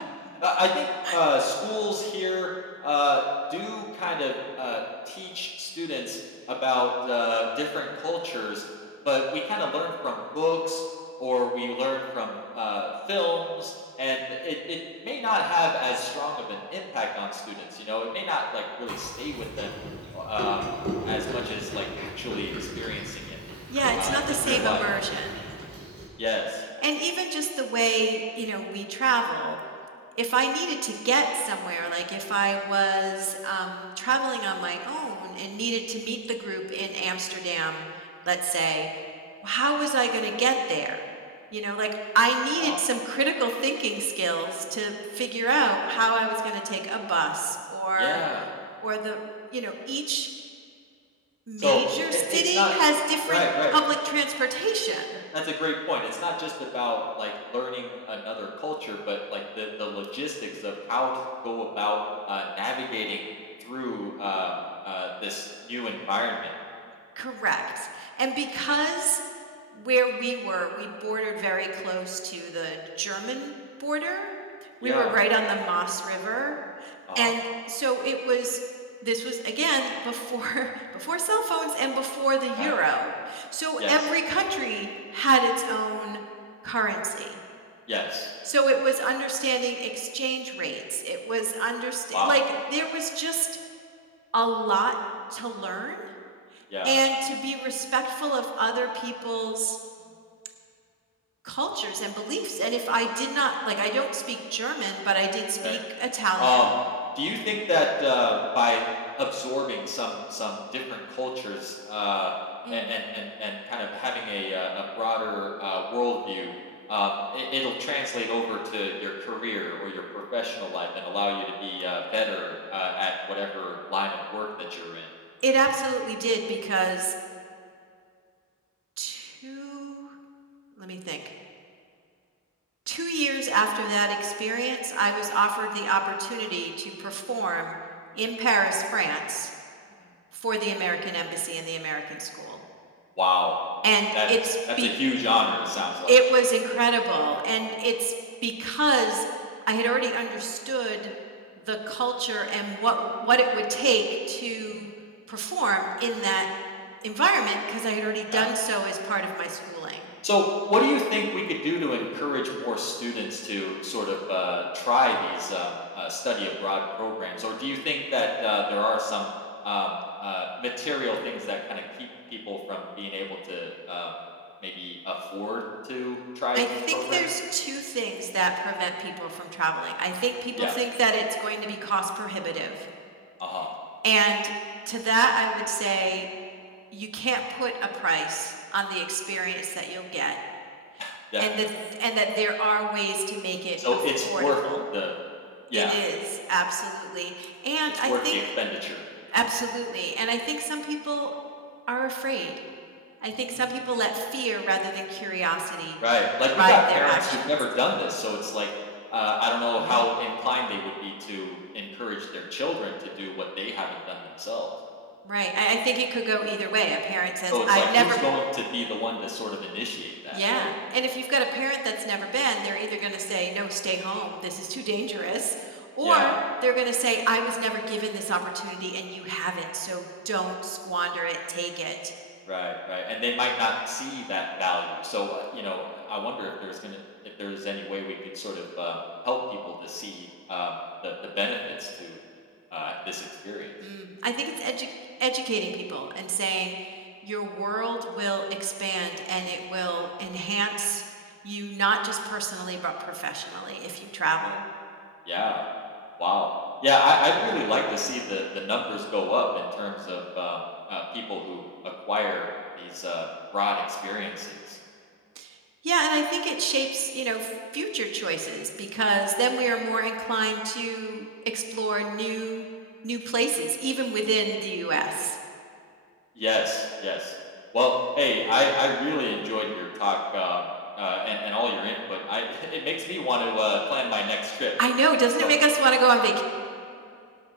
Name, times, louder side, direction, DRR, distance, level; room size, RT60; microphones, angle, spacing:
voice 1, 0.4-2.5 2.8-3.2 3.5-6.2 6.5-8.6 9.0-10.8 11.2-13.7 14.0-14.8 15.0-19.8 20.1-20.7 21.0-23.4 24.0-24.8 26.2-26.6 42.6-42.8 48.0-48.4 51.6-51.8 52.1-52.7 53.3-53.7 55.3-61.1 61.4-62.0 62.3-63.3 63.6-64.6 64.8-66.5 74.8-75.1 77.1-77.3 82.6-82.7 83.8-83.9 87.9-88.3 92.1-92.3 96.7-96.9 105.6-105.8 106.4-106.7 107.2-108.8 109.2-112.3 112.7-116.5 116.9-125.1 143.2-143.6 144.1-144.3 144.8-146.1 154.7-154.8 158.3-158.5 160.2-169.3 169.6-171.8 172.3-174.1 174.6-177.2 180.6-180.7 183.4-183.7 191.0-191.4 193.8-194.6 194.9-195.1 195.7-195.9 198.0-199.0 203.5-203.6 206.0-208.7 209.1-214.7 217.5-218.4 218.7-220.7 226.0-226.3 232.5-237.0 237.4-239.0 239.2-240.7 241.0-242.2 242.7-243.7 255.3-255.7 256.2-256.5 256.8-260.6 260.9-261.6 262.1-262.5 262.8-264.8 276.4-277.4 277.7-280.6 281.0-284.7 285.4-285.5, left 2 dB, 35° left, 1 dB, 1.3 m, -28 dB
Chewing mastication, 18.9-26.1, right 1 dB, 55° right, 4.5 m, -37 dB
voice 2, 23.7-25.5 26.8-29.6 30.2-37.8 38.3-38.9 39.4-41.0 41.5-41.9 42.1-48.2 48.8-49.2 49.5-50.3 51.5-53.4 53.7-55.2 67.2-67.6 67.9-69.2 69.7-74.3 74.8-77.4 77.7-78.6 79.0-86.2 86.6-87.4 88.4-92.4 92.7-93.5 94.3-95.0 95.3-96.1 96.8-99.8 101.4-106.6 112.7-112.9 125.4-127.1 129.0-130.1 130.8-131.2 132.9-137.8 138.1-139.5 140.4-142.6 143.8-144.9 146.1-148.1 148.4-149.2 149.7-151.0 151.6-154.9 155.3-156.5 157.0-160.1 176.5-182.9 184.0-184.4 184.9-186.3 186.9-190.4 191.4-191.7 192.0-193.8 194.2-194.8 195.7-196.2 196.5-198.4 199.3-201.3 201.9-202.5 203.2-206.0 206.6-207.4 209.8-210.0 215.2-218.2 220.3-226.3 226.6-232.1 243.8-244.9 245.2-251.0 251.4-254.6 265.4-265.5 265.8-271.3 271.5-272.6 273.0-275.4 284.2-284.4 284.8-286.4, right 4 dB, 75° right, 4 dB, 1.3 m, -26 dB
23.5 x 12.0 x 4.1 m, 2.3 s
head